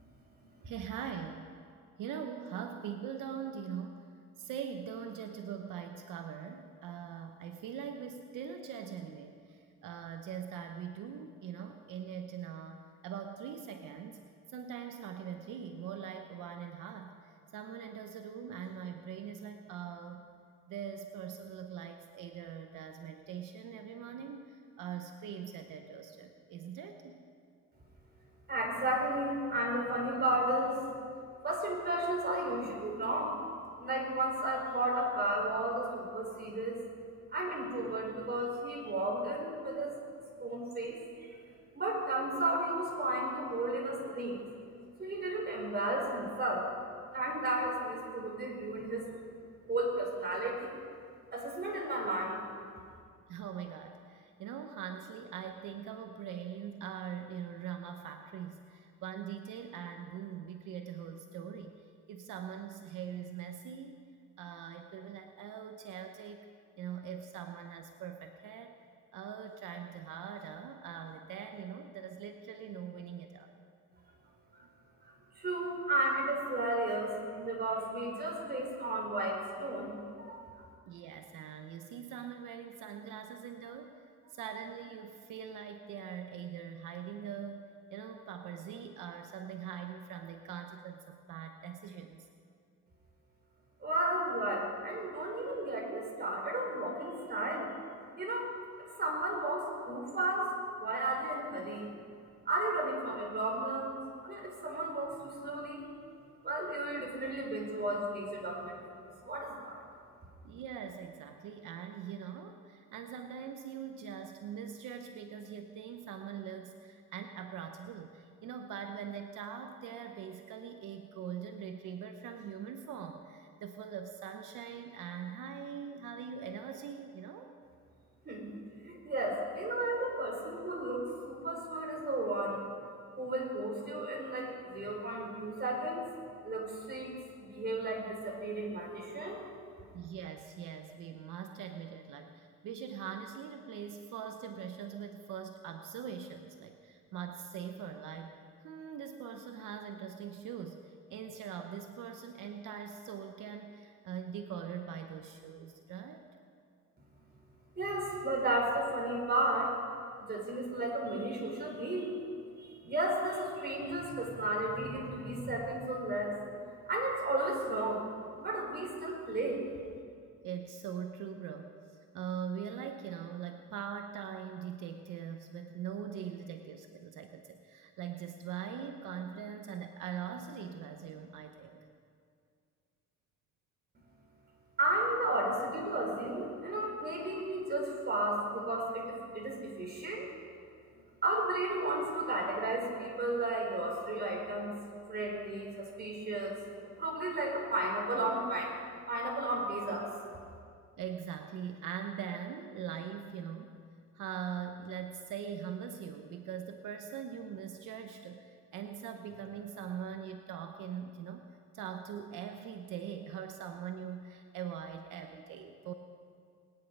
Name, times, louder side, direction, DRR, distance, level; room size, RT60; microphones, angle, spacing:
voice 1, 0.6-1.5 2.0-4.1 4.4-20.2 20.7-27.2 53.3-61.7 62.1-64.0 64.4-66.4 66.8-68.8 69.1-73.5 80.9-92.3 110.4-127.5 139.9-156.3 170.4-171.8 172.1-181.8 201.0-203.8 204.1-215.9, right 8 dB, 85° right, 6 dB, 0.9 m, -42 dB
voice 2, 28.5-30.9 31.4-33.4 33.8-36.8 37.3-40.0 40.4-41.4 41.7-44.5 45.0-46.7 47.1-49.0 49.7-50.7 51.3-52.4 75.4-80.6 93.8-97.7 98.2-98.5 99.0-100.5 100.8-101.9 102.4-104.0 104.2-105.9 106.4-108.8 109.2-109.8 128.2-128.5 128.8-132.6 133.2-136.0 136.4-137.1 137.4-139.4 157.8-159.7 160.3-162.1 162.6-166.3 166.9-168.0 168.4-169.6 184.8-190.3 191.2-194.8 195.1-196.6 196.8-198.7 199.1-200.1, right 1 dB, 35° right, -1 dB, 4.7 m, -33 dB
20.5 x 10.5 x 5.4 m, 2.2 s
cardioid pair, 90°, 30 cm